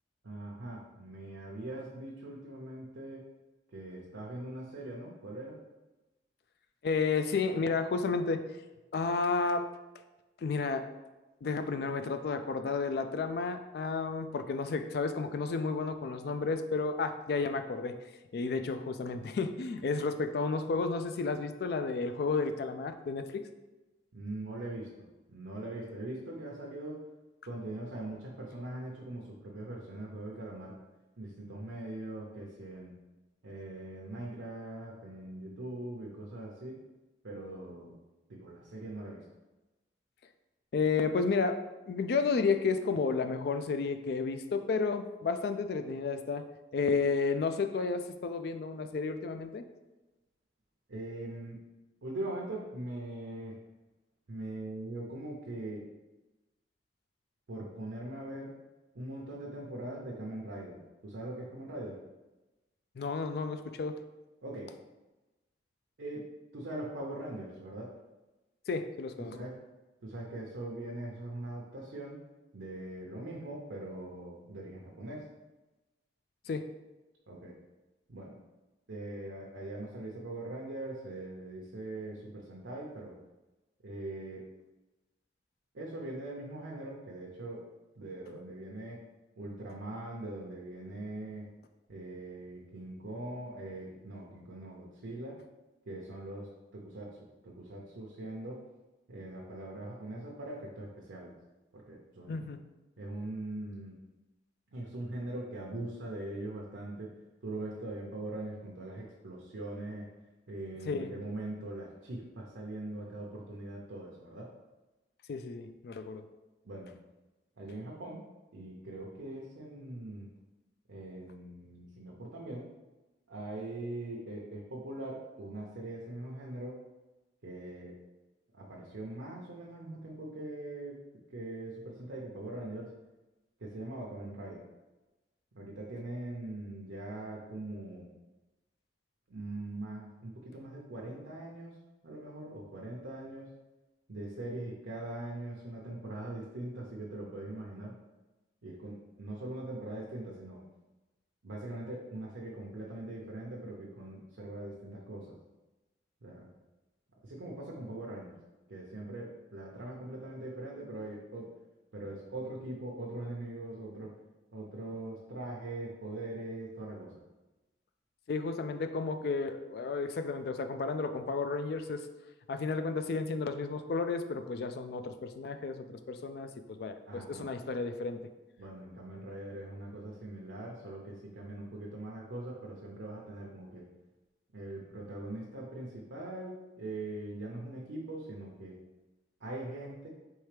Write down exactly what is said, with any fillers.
Ajá, me habías dicho últimamente que estabas viendo una serie, ¿no? ¿Cuál era? Eh, sí, mira, justamente. Ah, mira, deja primero me trato de acordar de la trama, ah, porque no sé, sabes, como que no soy muy bueno con los nombres, pero ah, ya, ya me acordé. Y de hecho, justamente es respecto a unos juegos. No sé si la has visto, la del juego del calamar de Netflix. No la he visto, no la he visto. He visto que ha salido contenido, o sea, muchas personas han hecho como sus propias versiones del juego de calamar en distintos medios, que si en eh, Minecraft, en YouTube y cosas así, pero tipo la serie no la he visto. Eh, pues mira, yo no diría que es como la mejor serie que he visto, pero bastante entretenida está. Eh, no sé, ¿tú hayas estado viendo una serie últimamente? Em, últimamente me, me dio como que por ponerme a ver un montón de temporadas de Kamen Rider. ¿Tú sabes lo que es Kamen Rider? No, no, no, no he escuchado. Ok, eh, tú sabes los Power Rangers, ¿verdad? Sí, sí los Tú sabes, conozco. tú sabes que eso viene, eso es una adaptación de lo mismo, pero de origen japonés. Sí. Ok, bueno, eh, a- allá no se le dice Power Rangers, se le dice Super Sentai, pero eh, eso viene del mismo género, que de hecho de donde viene Ultraman, de donde viene eh, King Kong, eh, no, King Kong no, Godzilla, que son los tokusatsu. Tokusatsu siendo eh, la palabra japonesa para efectos especiales, porque son, Ujú. es un, es un género que abusa de ellos bastante. Tú lo ves todavía en Power Rangers con todas las explosiones, eh, en cualquier Sí, momento, las chispas saliendo a cada oportunidad, todo eso, ¿verdad? sí, sí, sí, lo recuerdo. Bueno, allá en Japón, y creo que es en, en Singapur también, hay, e- es popular una serie de ese mismo género que apareció más o menos al mismo tiempo que, que Super Sentai, que Power Rangers, que se llamaba Kamen Rider. Ahorita tienen ya como más, un poquito más de cuarenta años, a lo mejor, o cuarenta años de series y cada año es una temporada distinta, así que te lo puedes imaginar. Y es con no solo una temporada distinta, sino básicamente una serie completamente diferente, pero que conserva distintas cosas. O sea, así como pasa con Power Rangers, que siempre la trama es completamente diferente, pero hay ot- pero es otro equipo, otros enemigos, otro- otros trajes, poderes, toda la cosa. Sí, justamente como que, bueno, exactamente, o sea, comparándolo con Power Rangers, es, a final de cuentas siguen siendo los mismos colores, pero pues ya son otros personajes, otras personas, y pues vaya, pues es una Ajá. historia diferente. Bueno, en Kamen Rider es una cosa similar, solo que sí cambian un poquito más las cosas, pero siempre vas a tener como que el protagonista principal eh, ya no es un equipo, sino que hay gente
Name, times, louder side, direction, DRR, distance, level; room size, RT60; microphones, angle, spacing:
voice 1, 0.2-3.2 3.7-5.6 24.1-24.9 25.3-27.0 27.5-30.8 31.2-32.9 33.4-36.8 37.2-37.9 38.3-39.2 50.9-51.6 52.0-53.6 54.3-55.9 57.5-58.5 58.9-60.8 61.0-62.0 64.4-64.7 66.0-67.9 69.2-69.6 70.0-72.2 72.5-75.3 77.3-77.5 78.1-78.4 78.9-83.1 83.8-84.5 85.7-87.6 88.0-89.0 89.4-91.5 91.9-95.4 95.9-98.6 99.1-101.3 101.7-102.4 103.0-103.9 104.7-107.1 107.4-110.1 110.5-114.5 116.6-116.9 117.6-118.2 118.5-120.3 120.9-122.7 123.3-126.8 127.4-128.0 128.5-131.0 131.3-132.9 133.6-134.6 135.5-138.1 139.3-141.8 142.0-143.5 144.1-148.0 148.6-150.6 151.4-155.4 156.2-156.5 157.2-158.3 158.7-161.5 161.9-164.1 164.5-167.2 177.1-177.5 178.6-183.8 184.5-188.8 189.4-190.1, right 1 dB, 90° right, -3 dB, 0.7 m, -41 dB
voice 2, 6.8-8.4 8.9-9.7 10.4-10.9 11.4-17.9 18.3-23.4 40.7-41.6 41.9-46.5 46.7-49.6 63.0-64.0 68.7-69.3 76.5-76.7 102.3-102.6 110.9-111.1 115.3-116.2 168.3-172.1 172.5-178.2, left 4 dB, 55° left, 9 dB, 0.3 m, -32 dB
4.6 x 3.2 x 3.3 m, 1.1 s
head